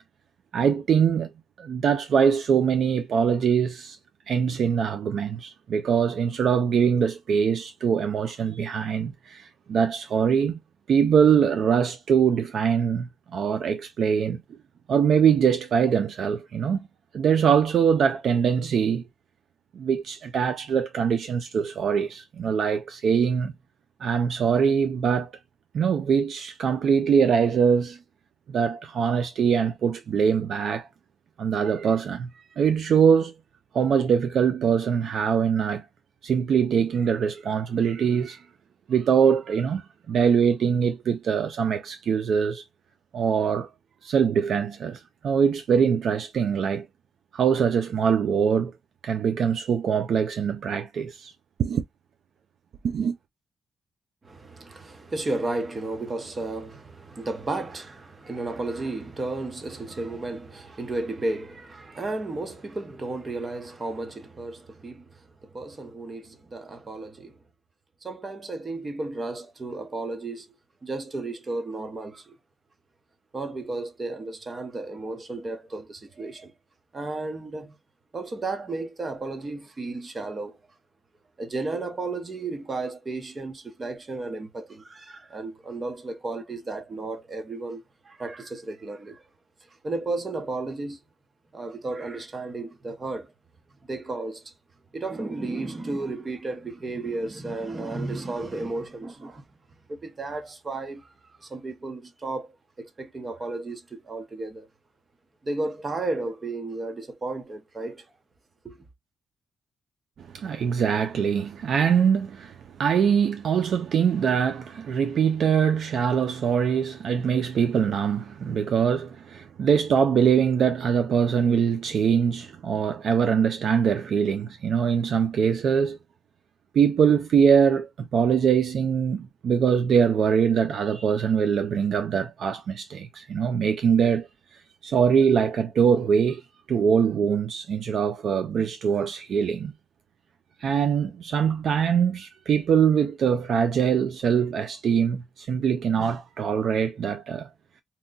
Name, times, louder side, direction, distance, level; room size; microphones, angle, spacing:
voice 1, 0.5-1.3 1.6-4.0 4.3-10.6 10.9-14.4 14.9-16.8 17.1-19.1 19.7-23.5 24.0-25.3 25.7-28.0 28.5-30.9 31.4-32.3 32.6-33.3 33.7-35.8 36.2-38.4 38.9-42.6 43.1-43.7 44.0-46.9 47.3-48.7 49.0-51.3 51.6-51.8 52.8-53.2 110.2-126.0 126.7-134.3 134.8-136.4 136.7-139.7 140.6-147.5, right 7 dB, 65° right, 0.4 m, -23 dB
voice 2, 54.2-67.4 68.0-70.6 70.8-72.4 73.3-76.5 76.9-77.8 78.1-80.6 81.4-89.2 89.7-91.0 91.5-93.3 93.9-94.5 94.9-99.4 99.9-104.7 105.4-108.1 108.6-108.8, right 2 dB, 30° right, 0.9 m, -33 dB
2.9 x 2.2 x 3.8 m
cardioid pair, 110°, 0 cm